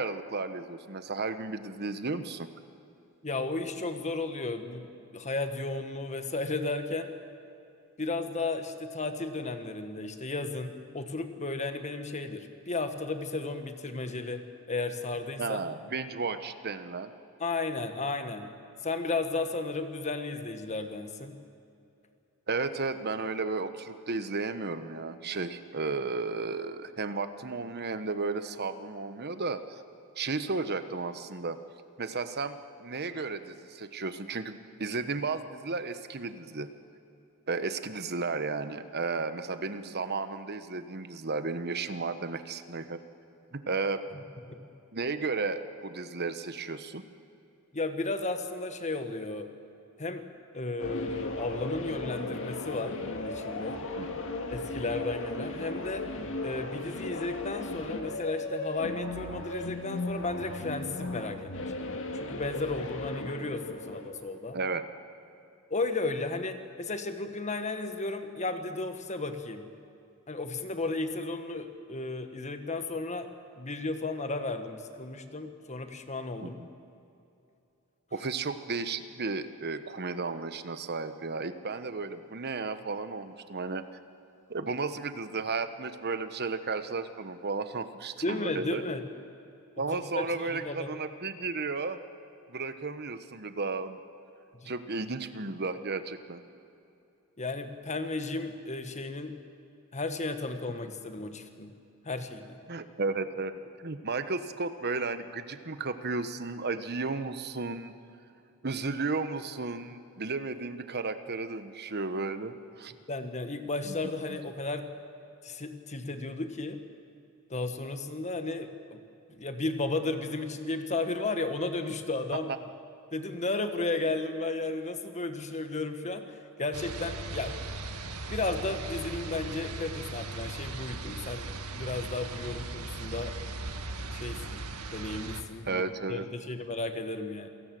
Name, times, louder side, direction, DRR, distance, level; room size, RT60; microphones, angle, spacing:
voice 1, 0.0-2.5 15.4-17.1 22.5-29.8 30.2-31.6 32.0-36.7 37.5-43.0 43.5-44.0 44.9-47.0 54.0-54.1 64.5-64.8 76.4-76.5 78.1-83.8 84.5-88.8 89.8-92.0 92.5-94.0 94.6-96.4 102.7-107.9 108.6-112.9 113.8-114.0 114.3-114.4 135.7-136.2, right 3 dB, 45° right, 11 dB, 1.1 m, -33 dB
voice 2, 3.2-7.1 8.0-15.6 17.4-18.5 18.8-21.4 44.1-44.2 44.5-44.6 47.7-49.5 50.0-50.2 50.5-53.8 54.5-56.1 56.4-64.6 65.7-69.7 70.3-73.3 73.6-76.6 88.2-89.0 89.9-90.9 94.6-94.7 97.4-99.3 99.9-101.7 102.0-102.6 113.1-114.9 115.4-116.8 117.5-119.0 119.3-122.5 123.1-127.5 128.3-133.3 134.1-134.6 134.9-135.8 136.1-137.5, left 3 dB, 30° left, 8 dB, 1.5 m, -34 dB
sound 1, 50.8-64.1, left 2 dB, 60° left, 2.1 m, -36 dB
sound 2, 126.7-135.4, right 2 dB, 80° right, 1.6 m, -38 dB
28.0 x 17.5 x 7.7 m, 2.7 s
head